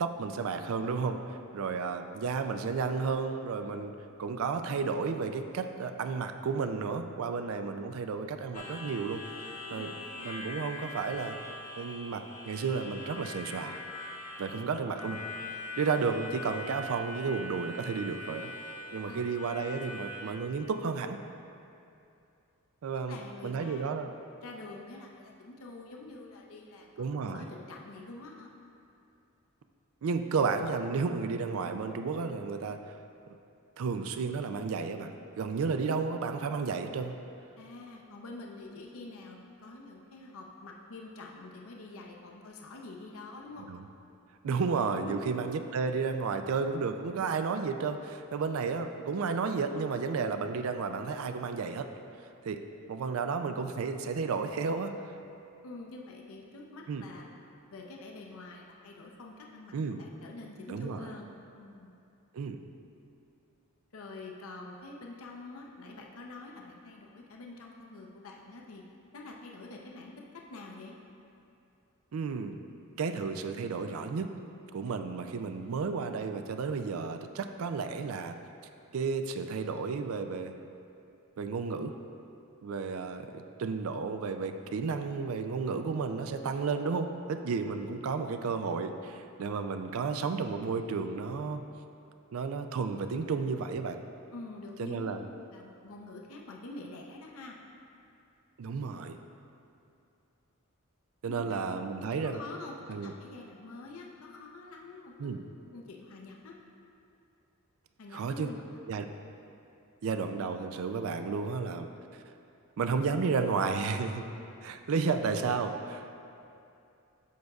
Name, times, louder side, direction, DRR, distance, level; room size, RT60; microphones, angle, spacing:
voice 1, 0.0-9.2 9.7-9.9 10.2-11.4 11.8-13.8 14.4-15.2 15.8-18.5 18.9-21.2 22.8-24.1 27.0-27.5 30.0-33.0 33.8-35.1 35.4-37.2 43.7-43.8 44.4-51.9 52.4-52.6 52.9-55.0 56.9-57.1 59.7-60.0 60.7-61.1 62.3-62.6 72.1-72.6 73.0-74.3 74.7-78.4 78.9-80.5 81.4-81.9 82.6-91.6 92.3-94.0 94.8-95.2 98.6-99.2 101.2-102.4 102.9-103.1 105.2-105.4 108.1-108.5 108.9-109.1 110.0-111.9 112.1-112.2 112.8-114.2 114.6-116.2, right 5 dB, 65° right, 7 dB, 0.4 m, -32 dB
Harmonica, 8.5-20.4, left 2 dB, 35° left, 0.9 m, -42 dB
voice 2, 9.7-10.0 19.0-19.3 23.0-23.9 24.4-28.5 37.6-43.7 44.4-45.3 55.6-57.3 57.7-61.3 61.6-61.9 63.9-68.8 69.1-70.9 94.3-95.2 95.5-97.6 101.2-101.6 102.1-105.3 105.7-106.6 108.0-108.8, left 2 dB, 70° left, 0 dB, 0.6 m, -46 dB
9.2 x 6.4 x 2.4 m, 2.6 s
head